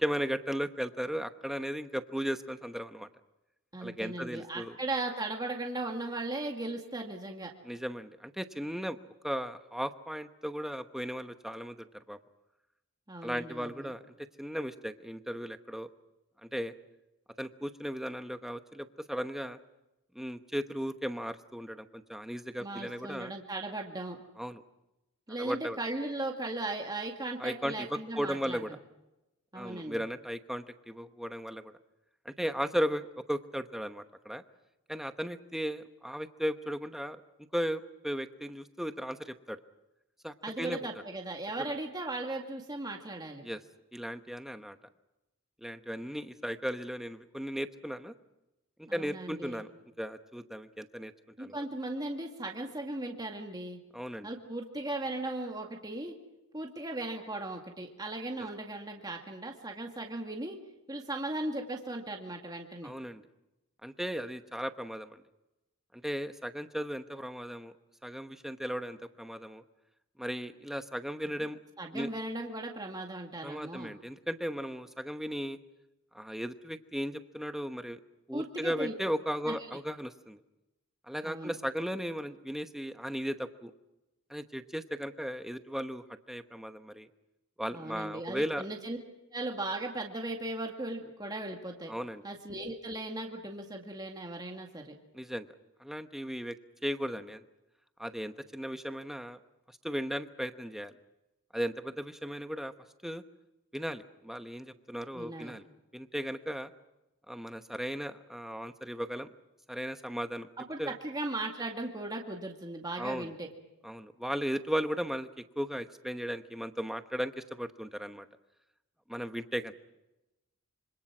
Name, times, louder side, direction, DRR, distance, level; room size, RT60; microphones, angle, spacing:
voice 1, 0.0-3.1 3.8-4.8 7.6-9.0 9.2-12.2 13.2-14.0 14.4-15.9 16.4-16.7 17.4-19.6 20.1-23.3 24.4-24.6 25.4-25.8 27.4-28.7 29.5-31.7 32.2-34.4 34.9-37.2 37.5-39.6 40.2-40.8 43.4-43.6 43.9-44.8 45.6-48.1 48.9-49.7 50.0-51.1 51.4-51.6 53.9-54.3 62.8-63.2 63.8-65.2 65.9-67.7 68.0-69.6 70.2-71.6 71.9-72.1 73.4-75.6 76.1-78.0 78.3-80.4 81.1-83.7 84.3-87.1 87.6-88.6 91.9-92.2 95.1-95.5 95.8-96.6 96.8-97.4 98.0-99.4 99.7-100.9 101.5-102.7 103.0-103.2 103.7-105.6 105.9-106.7 107.3-109.3 109.7-110.5 110.8-110.9 113.0-113.3 113.8-118.3 119.1-119.7, equal, ahead, 8 dB, 0.9 m, -36 dB
voice 2, 3.7-7.5 13.1-13.9 22.6-24.2 25.3-28.6 29.5-30.0 40.4-43.5 48.9-49.6 51.4-53.8 54.2-56.1 56.5-60.6 60.9-62.9 71.8-73.9 78.3-78.9 79.5-79.6 81.2-81.5 87.7-89.0 89.3-91.9 92.2-95.0 105.1-105.6 110.6-113.5, right 2 dB, 20° right, 1 dB, 2.1 m, -37 dB
26.0 x 25.5 x 6.1 m, 0.97 s
head